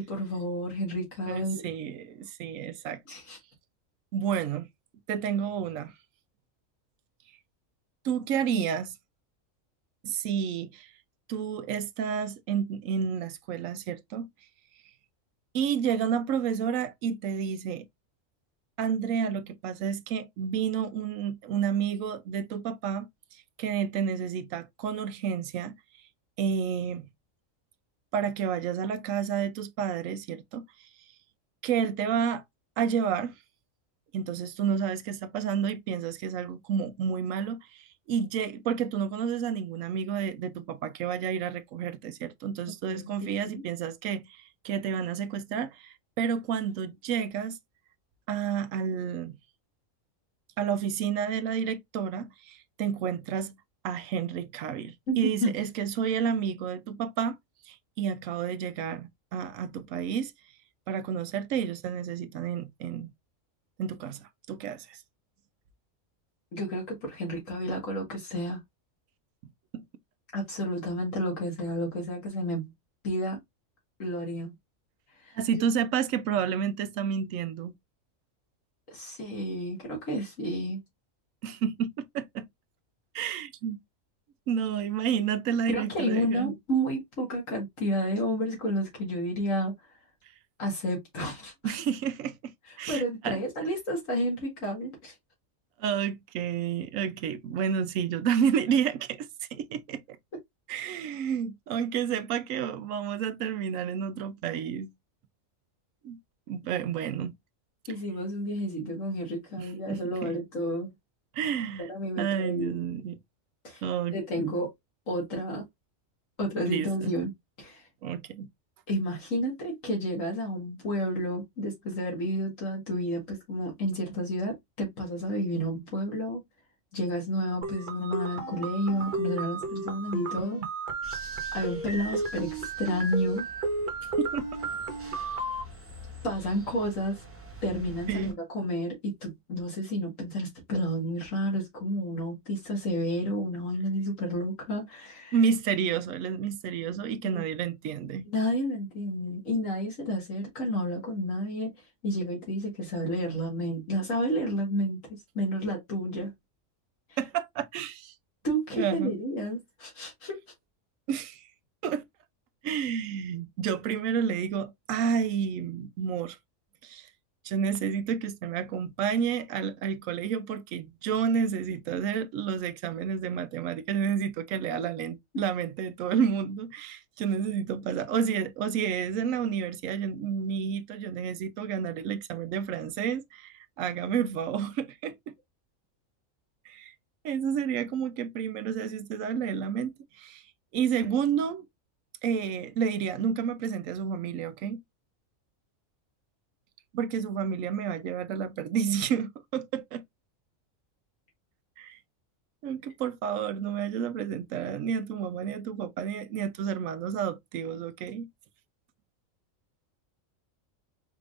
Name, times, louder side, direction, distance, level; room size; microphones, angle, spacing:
voice 1, 0.0-1.6 3.1-3.4 42.9-43.6 55.1-55.5 66.5-68.6 70.3-72.7 73.0-73.4 74.0-74.5 75.2-75.4 78.9-80.8 85.7-89.7 90.6-91.8 92.7-95.1 107.9-110.9 111.8-112.8 113.6-113.8 114.1-114.7 115.1-115.6 116.4-117.3 117.6-117.8 118.9-126.4 126.9-130.6 131.5-133.5 136.2-137.2 137.6-145.4 147.3-147.4 148.3-151.7 152.0-155.0 155.4-156.3 157.1-157.2 158.4-160.4, equal, 75° left, 2.1 m, -31 dB
voice 2, 1.3-3.0 4.1-4.7 5.1-5.9 8.0-8.9 10.0-10.9 11.3-14.3 15.5-17.9 18.8-25.7 26.4-27.1 28.1-30.6 31.6-32.4 32.8-33.3 34.1-47.6 48.3-49.4 50.6-53.5 53.8-57.4 57.7-60.3 60.9-63.1 63.8-65.0 69.7-69.8 75.4-77.7 81.4-82.5 83.1-83.8 84.5-86.6 91.6-92.5 92.8-93.4 95.8-100.2 100.7-104.9 106.0-106.2 106.5-107.3 109.6-110.3 111.3-111.9 112.2-113.2 113.8-114.2 116.6-117.1 118.0-118.5 134.2-134.4 138.1-138.3 145.3-148.3 157.2-158.1 158.7-159.2 161.1-161.4 161.8-162.0 162.6-166.4 166.8-167.1 167.4-185.3 186.7-186.9 187.2-190.4 190.7-191.6 192.2-194.8 196.9-200.0 201.8-202.0 202.6-208.3, right 7 dB, 80° right, 1.0 m, -30 dB
sound 1, 127.6-135.6, right 3 dB, 40° right, 1.0 m, -33 dB
sound 2, 131.0-138.3, right 1 dB, 10° right, 0.8 m, -47 dB
4.9 x 3.4 x 2.5 m
omnidirectional pair, 1.4 m